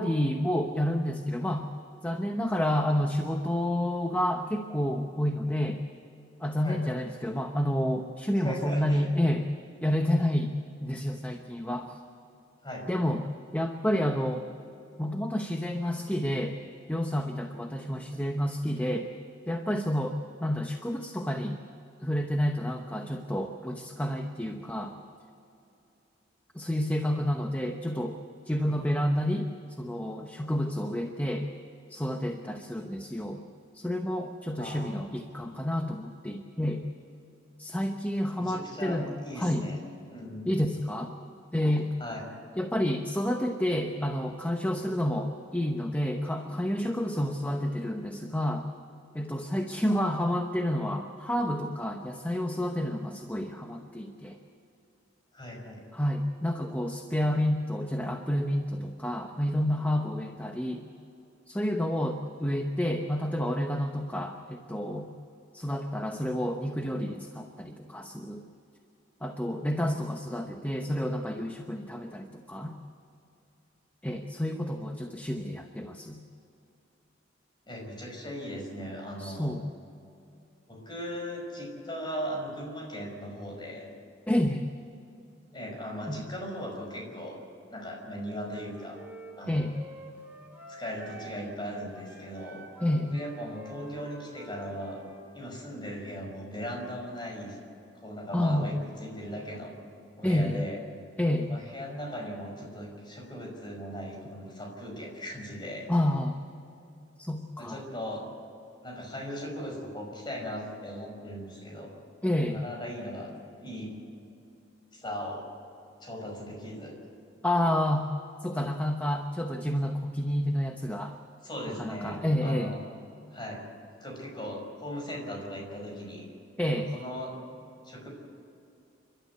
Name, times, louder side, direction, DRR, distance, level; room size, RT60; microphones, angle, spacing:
voice 1, 0.0-1.7 2.0-5.8 6.4-9.5 9.8-10.5 10.8-12.0 12.9-13.2 13.5-14.5 15.0-16.6 16.9-19.1 19.5-21.6 22.0-25.0 26.5-28.2 28.5-29.5 29.8-31.5 31.9-33.4 33.7-36.8 37.6-39.7 40.5-41.1 41.5-41.9 42.6-48.7 49.1-54.4 55.9-60.8 61.5-65.2 65.5-68.4 69.2-72.8 74.0-76.2 79.2-79.7 84.3-84.7 86.0-86.2 89.5-89.7 92.8-93.1 98.3-98.7 100.2-100.6 101.2-101.5 105.9-106.4 107.2-107.8 112.2-112.6 117.4-118.1 118.4-121.2 121.8-122.8 126.6-126.9, left 1 dB, 10° left, 4 dB, 0.9 m, -29 dB
voice 2, 8.4-9.1 12.6-12.9 28.5-28.8 34.6-35.0 38.4-39.8 40.1-40.5 42.0-42.2 55.3-55.8 77.7-79.5 80.7-83.9 85.5-87.4 87.7-89.0 89.4-89.6 90.7-92.6 93.0-95.1 95.3-97.6 97.9-99.7 100.2-100.8 101.5-105.9 107.6-108.3 108.8-111.9 112.5-113.3 113.6-114.0 114.9-115.4 116.0-116.9 121.4-122.8 123.3-123.6 124.0-126.3 126.7-127.4 127.8-128.1, equal, 25° left, 0 dB, 5.6 m, -38 dB
Wind instrument woodwind instrument, 88.5-91.6 91.9-95.3, right 1 dB, 10° right, 3.9 m, -49 dB
29.5 x 12.5 x 8.5 m, 2.8 s
head